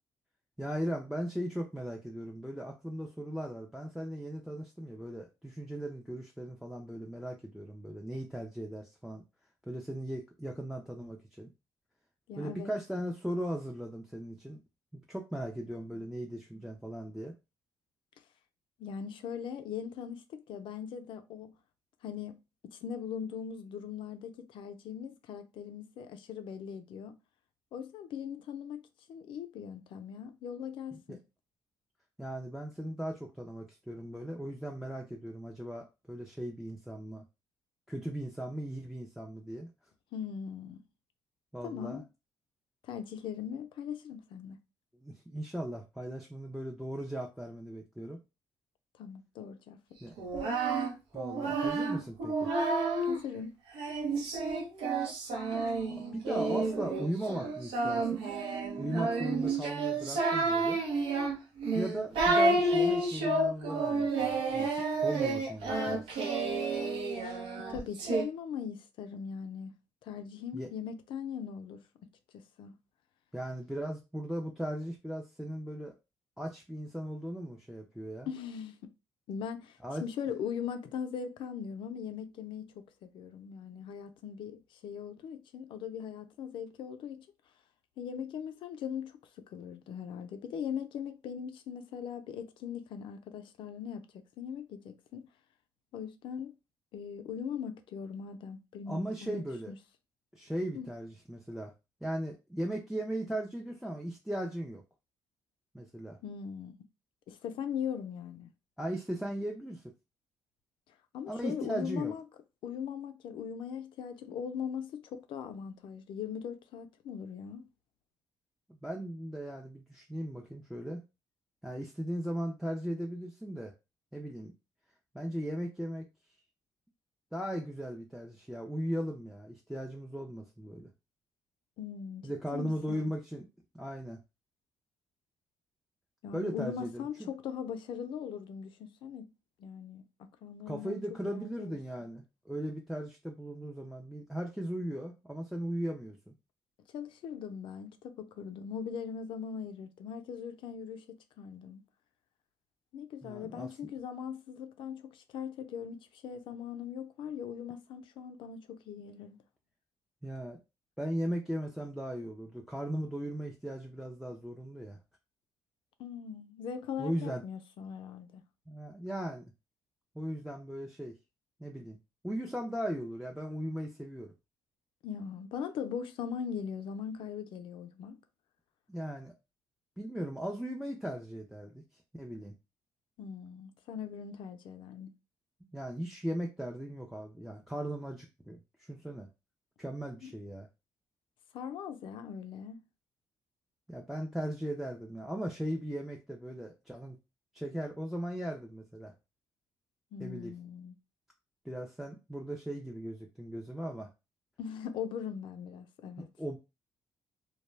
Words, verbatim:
Ya İrem, ben şeyi çok merak ediyorum. Böyle aklımda sorular var. Ben seninle yeni tanıştım ya, böyle düşüncelerini, görüşlerini falan böyle merak ediyorum. Böyle neyi tercih edersin falan. Böyle seni ye- yakından tanımak için. Ya Böyle birkaç evet. tane soru hazırladım senin için. Çok merak ediyorum böyle neyi düşüneceksin falan diye. Yani şöyle yeni tanıştık ya bence de o hani içinde bulunduğumuz durumlardaki tercihimiz karakterimizi aşırı belli ediyor. O yüzden birini tanımak için iyi bir yöntem ya. Yolla Ya- gelsin. Yani ben seni daha çok tanımak istiyorum böyle. O yüzden merak ediyorum, acaba böyle şey bir insan mı? Kötü bir insan mı, iyi bir insan mı diye. Hmm, tamam. Valla. Tercihlerimi paylaşırım seninle. İnşallah paylaşmanı, böyle doğru cevap vermeni bekliyorum. Tamam, doğru cevap Ya, vereceğim. vallahi hazır mısın peki? Hazırım. Bir daha asla uyumamak mı istersin? Uyumak zorunda kalmayı bıraktın böyle. Ya da bir daha hiç yemek zorunluluğu var mı? Hiç olmamasını mı istersin? Tabii ki uyumamayı isterim yani. Tercihim Ye- yemekten yana olur açıkçası. Yani biraz burada bu tercih biraz senin böyle aç bir insan olduğunu mu şey yapıyor ya? Ben şimdi Aç, şöyle uyumaktan zevk almıyorum ama yemek yemeyi çok seviyorum. Yani hayatın bir şeyi olduğu için, o da bir hayatın zevki olduğu için e, yemek yemesem canım çok sıkılırdı herhalde. Bir de yemek yemek benim için mesela bir etkinlik, hani arkadaşlarla ne yapacaksın? Yemek yiyeceksin. O yüzden e, uyumamak diyorum Adem. Bilmiyorum ama sen şey ne böyle düşünürsün? şey bir Hı. tercih mesela. Yani yemek yemeyi tercih ediyorsun ama ihtiyacın yok mesela. Hmm. İstesem yiyorum yani. Ha, istesen yiyebilirsin Ama ama şöyle ihtiyacın yok. uyumamak, uyumamak yani uyumaya ihtiyacım olmaması çok daha avantajlı. yirmi dört saatim olur ya. Ben de yani bir düşüneyim bakayım şöyle. Yani istediğin zaman tercih edebilirsin de ne bileyim. Bence yemek yemek daha güzel bir tercih ya. Uyuyalım ya. İhtiyacımız olmasın böyle. Hmm, Bir de ciddi karnımı misin? doyurmak için aynen. Ya Böyle tercih ederim. uyumasam Çünkü çok daha başarılı olurdum düşünsene. Yani akranlarımdan kafayı da çok daha kırabilirdin fazla. yani. Öyle bir tercihte bulunduğun zaman bir, herkes uyuyor ama sen uyuyamıyorsun. Çalışırdım ben, kitap okurdum, hobilerime zaman ayırırdım. Herkes uyurken yürüyüşe çıkardım. Ne güzel ya, Yani ben çünkü aslında zamansızlıktan çok şikayet ediyorum. Hiçbir şeye zamanım yok var ya, uyumasam şu an bana çok iyi gelirdi. ya ben yemek yemesem daha iyi olurdu. Karnımı doyurma ihtiyacı biraz daha zorunlu ya. Hmm, zevk O alarak yüzden yapmıyorsun herhalde. ha, yani o yüzden böyle şey, ne bileyim. Uyusam daha iyi olur ya. Ben uyumayı seviyorum. Ya bana da boş zaman geliyor, zaman kaybı geliyor uyumak. Yani bilmiyorum, az uyumayı tercih ederdik. Ne bileyim. Hmm, sen öbürünü tercih ederdin. Yani hiç yemek derdin yok abi. Yani karnın acıkmıyor. Düşünsene. Mükemmel bir şey ya. Sarmaz ya öyle. Ya ben tercih ederdim ya. Ama şey, bir yemekte böyle canım çeker. O zaman yerdim mesela. Ne bileyim. Hmm. Biraz sen burada şey gibi gözüktün gözüme ama Oburum ben biraz, evet. o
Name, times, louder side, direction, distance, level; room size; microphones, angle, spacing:
voice 1, 0.6-9.2 9.7-11.5 12.4-14.6 14.9-17.4 31.1-31.2 32.2-37.2 37.9-39.7 41.5-42.0 45.0-48.2 50.0-50.1 51.1-52.5 55.9-58.2 58.8-60.8 61.7-66.1 70.5-70.7 73.3-75.9 76.4-78.3 79.8-80.0 98.9-99.7 100.3-101.7 102.0-104.8 105.7-106.2 108.8-109.8 111.3-112.1 118.7-121.0 121.6-123.7 124.1-124.5 125.1-126.0 127.3-130.9 132.2-133.5 133.7-134.2 136.3-137.3 140.7-146.3 153.2-153.7 160.2-160.6 161.0-165.0 167.0-167.4 168.7-169.5 170.2-171.1 171.6-172.0 172.2-174.3 178.9-179.3 180.0-181.8 182.2-182.5 185.6-189.3 189.8-190.7 193.9-197.2 197.5-199.1 200.2-200.5 201.6-204.1 206.2-206.6, right 1 dB, ahead, 0.5 m, -38 dB
voice 2, 12.3-12.7 18.8-21.5 22.0-27.2 27.7-31.2 40.1-40.8 41.6-42.0 42.8-44.6 49.0-49.8 53.1-53.6 67.6-69.7 70.0-71.8 72.3-72.7 78.3-78.8 79.3-87.3 88.0-94.1 94.4-95.3 95.9-96.5 96.9-99.8 100.7-100.9 106.2-106.8 107.3-108.5 111.1-112.2 112.6-117.6 131.8-133.1 136.2-139.3 139.6-140.0 140.4-141.0 141.3-141.8 146.9-151.8 152.9-159.4 166.0-168.4 175.0-178.2 183.2-185.1 190.2-190.3 191.5-192.8 200.1-201.0 204.6-206.3, left 7 dB, 70° left, 0.4 m, -40 dB
Singing, 50.2-53.2 53.8-68.2, right 3 dB, 80° right, 0.7 m, -30 dB
2.2 x 2.1 x 3.2 m
cardioid pair, 80°, 9 cm